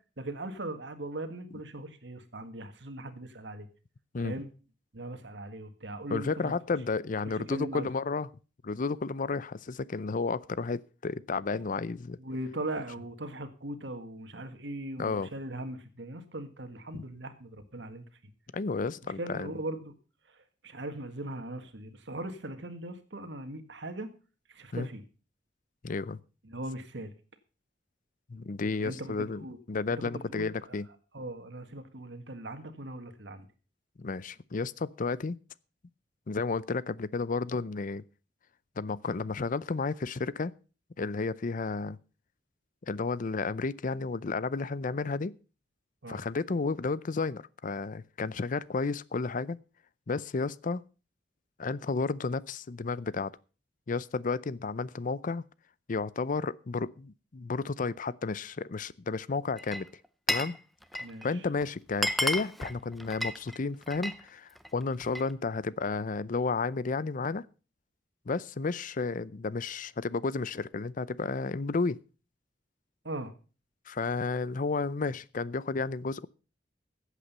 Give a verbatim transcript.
لكن الفا ببقى قاعد والله يا ابني كل شويه اخش ايه يا اسطى عندي احساس ان حد بيسال عليه، امم فاهم؟ لا بسال عليه وبتاع اقول له والفكرة مثلا حتى ده، يعني خش ردوده اتكلم كل معاه. مرة ردوده كل مرة يحسسك ان هو اكتر واحد تعبان وعايز. وطالع وطافح الكوته ومش عارف ايه اه. وشايل الهم في الدنيا. يا اسطى انت الحمد لله احمد ربنا على اللي انت فيه. ايوه يا اسطى المشكله انت. ان هو برضه مش عارف مأزمها على نفسه ليه. بس حوار السلكان ده يا اسطى انا مي- حاجه اكتشفتها مم. فيه، ايوه. ان هو مش سالك. دي يا يعني انت اسطى كنت ده, بتقول ده ده انت اللي انا كنت كنت جاي لك بتقول فيه. اه انا هسيبك تقول انت اللي عندك وانا اقول لك اللي عندي. ماشي يا اسطى دلوقتي، زي ما قلت لك قبل كده برضو ان لما ك- لما شغلت معايا في الشركة اللي هي فيها اللي هو الامريكي يعني، والالعاب اللي احنا بنعملها دي، اه فخليته ويب ده ويب ديزاينر، فكان شغال كويس وكل حاجة. بس يا اسطى الفا برضه نفس الدماغ بتاعته. يا اسطى دلوقتي انت عملت موقع يعتبر برو... بروتوتايب، حتى مش مش ده مش موقع كامل. تمام. فانت ماشي. ماشي كبداية، احنا كنا مبسوطين فاهم، قلنا ان شاء الله انت هتبقى اللي هو عامل يعني معانا، بس مش ده مش هتبقى جزء من الشركة، اللي انت هتبقى امبلوي. اه فاللي هو ماشي كان بياخد يعني جزء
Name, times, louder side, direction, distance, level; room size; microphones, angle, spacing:
voice 1, 0.2-3.7 4.2-4.5 4.9-6.5 7.3-7.9 12.2-18.0 19.2-19.9 20.6-24.1 24.5-25.0 26.4-27.1 28.8-29.6 30.0-30.8 31.1-33.5 46.0-46.2 61.0-61.4 73.0-73.3, right 1 dB, 75° right, 1.7 m, -39 dB
voice 2, 6.1-8.3 8.6-12.2 15.0-15.3 16.9-17.0 18.5-19.5 24.7-24.9 25.8-26.2 28.3-30.9 34.0-35.4 36.3-38.0 38.8-40.5 41.0-42.0 42.9-45.3 46.1-49.6 50.1-50.8 51.6-53.3 53.9-55.4 55.9-59.9 60.3-60.5 61.2-67.5 68.3-72.0 73.9-76.3, left 4 dB, 45° left, 0.5 m, -32 dB
Glass, 59.6-60.6 60.8-61.2 61.6-61.7 61.9-64.2 64.6-65.3, equal, ahead, 0.6 m, -32 dB
15.0 x 8.3 x 5.5 m
head